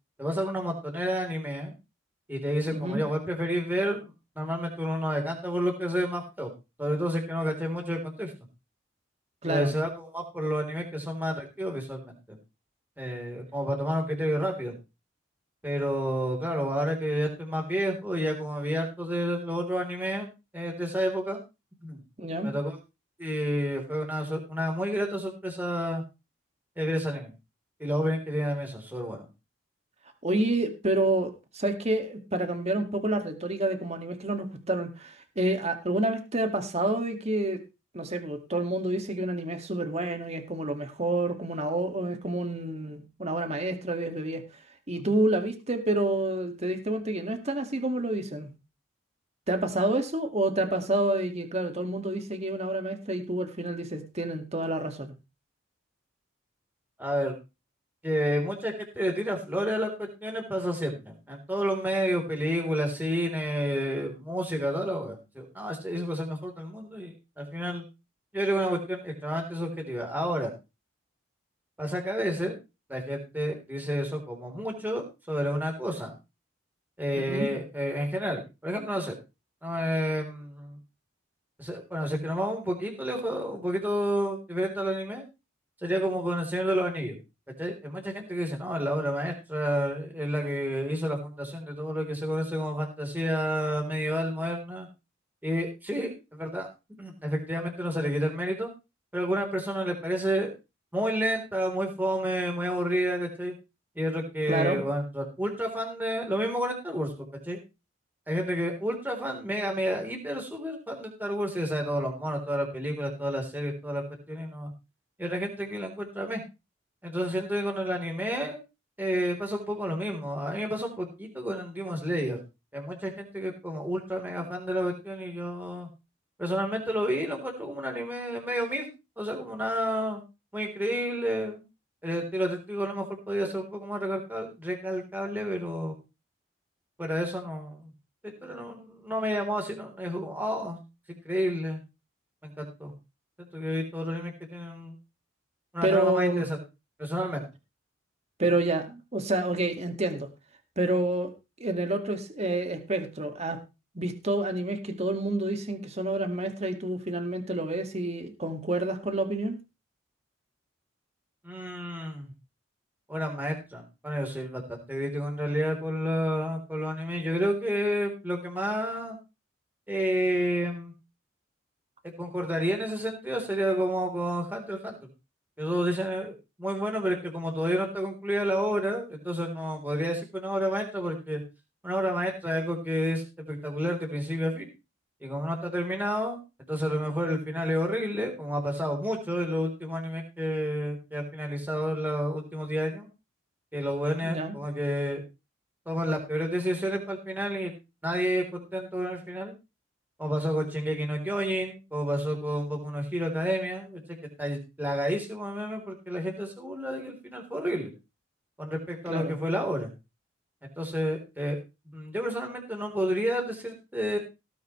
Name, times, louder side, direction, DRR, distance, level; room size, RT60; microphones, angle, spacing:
voice 1, 0.2-1.7 2.3-6.5 6.8-8.3 9.5-12.4 13.0-14.8 15.6-20.3 20.5-21.4 21.8-22.0 22.4-22.8 23.2-26.0 26.8-27.3 27.8-29.3 44.9-45.1 57.0-57.3 58.0-67.8 68.3-70.5 71.8-72.5 72.9-76.1 77.0-79.1 79.6-80.8 81.6-85.2 85.8-87.2 87.6-94.9 95.4-96.7 97.0-98.7 99.1-100.5 100.9-103.5 104.0-107.6 108.3-114.7 115.2-116.4 117.0-118.6 119.0-122.4 122.7-125.9 126.4-128.9 129.2-130.2 130.5-131.6 132.0-136.0 137.0-137.9 138.2-140.8 141.1-141.8 142.4-142.9 143.4-145.0 145.7-146.6 147.0-147.4 161.4-162.3 163.1-169.2 169.9-170.9 172.2-175.0 175.6-181.4 181.8-184.7 185.2-186.4 186.7-193.1 193.7-195.2 195.9-197.7 198.0-199.5 200.2-204.0 204.4-207.9 208.6-209.9 210.8-211.6 211.9-214.2, equal, 10° right, 2 dB, 3.7 m, -30 dB
voice 2, 9.4-9.7 22.2-22.5 30.2-37.6 37.9-44.4 44.9-48.5 49.5-55.1 77.2-77.5 104.5-104.8 145.8-146.5 148.4-150.3 150.8-151.3 151.6-153.6 153.9-159.6 194.2-194.5 209.1-209.4, right 1 dB, 30° right, 6 dB, 2.0 m, -28 dB
18.0 x 9.4 x 3.2 m, 0.28 s
head